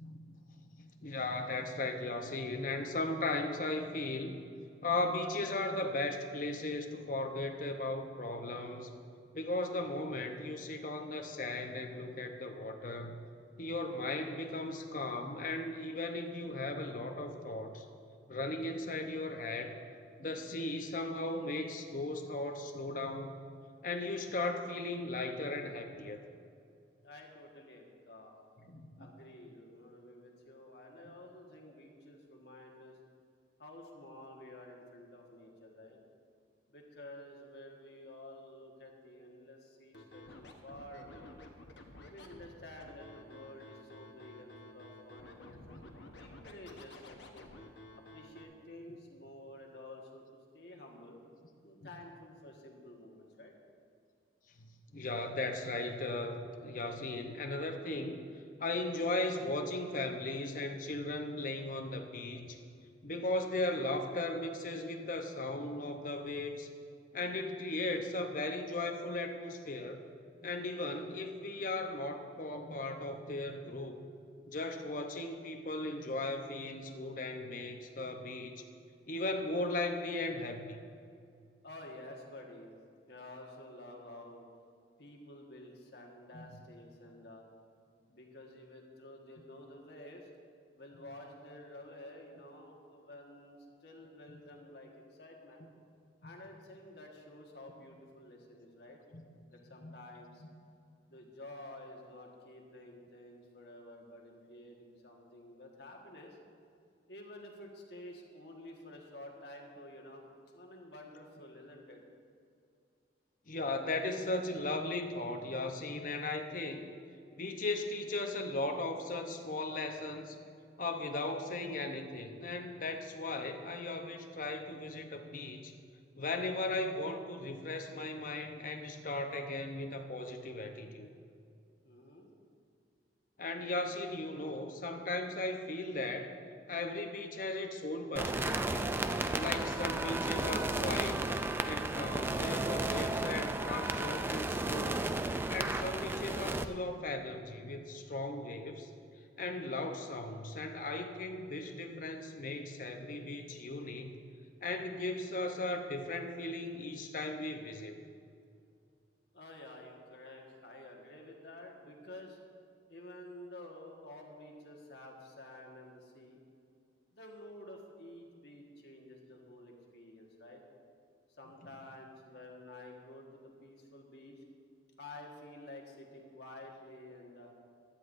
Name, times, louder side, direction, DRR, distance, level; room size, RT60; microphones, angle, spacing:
voice 1, 0.0-4.4 4.8-8.9 9.3-13.1 13.6-17.9 18.3-19.7 20.2-23.4 23.8-26.2 28.7-29.1 45.6-45.8 54.6-58.2 58.6-62.6 63.0-66.7 67.1-70.0 70.4-74.0 74.5-78.5 79.1-80.8 86.3-86.4 99.1-99.2 99.8-99.9 100.4-100.5 113.5-116.9 117.3-120.4 120.8-125.7 126.1-131.1 133.4-136.4 136.7-138.9 139.3-141.3 141.6-145.1 145.5-148.9 149.4-154.2 154.6-158.0, left 2 dB, 50° left, 5 dB, 0.8 m, -37 dB
voice 2, 27.0-28.3 29.0-33.0 33.6-36.0 36.7-41.3 42.0-45.9 46.2-47.5 48.1-51.2 51.6-53.5 81.6-82.8 83.1-84.5 85.0-87.4 88.1-90.3 90.7-95.7 96.2-99.0 99.4-100.4 101.1-106.4 107.1-112.0 131.8-132.3 159.3-162.4 162.9-166.4 167.1-170.6 171.3-174.4 175.0-177.5, left 1 dB, 70° left, 0 dB, 1.6 m, -51 dB
Scratching (performance technique), 39.9-48.4, left 2 dB, 85° left, 1.1 m, -52 dB
sound 1, 138.2-146.7, right 2 dB, 15° right, 0.3 m, -34 dB
15.5 x 12.0 x 2.6 m, 2.4 s
head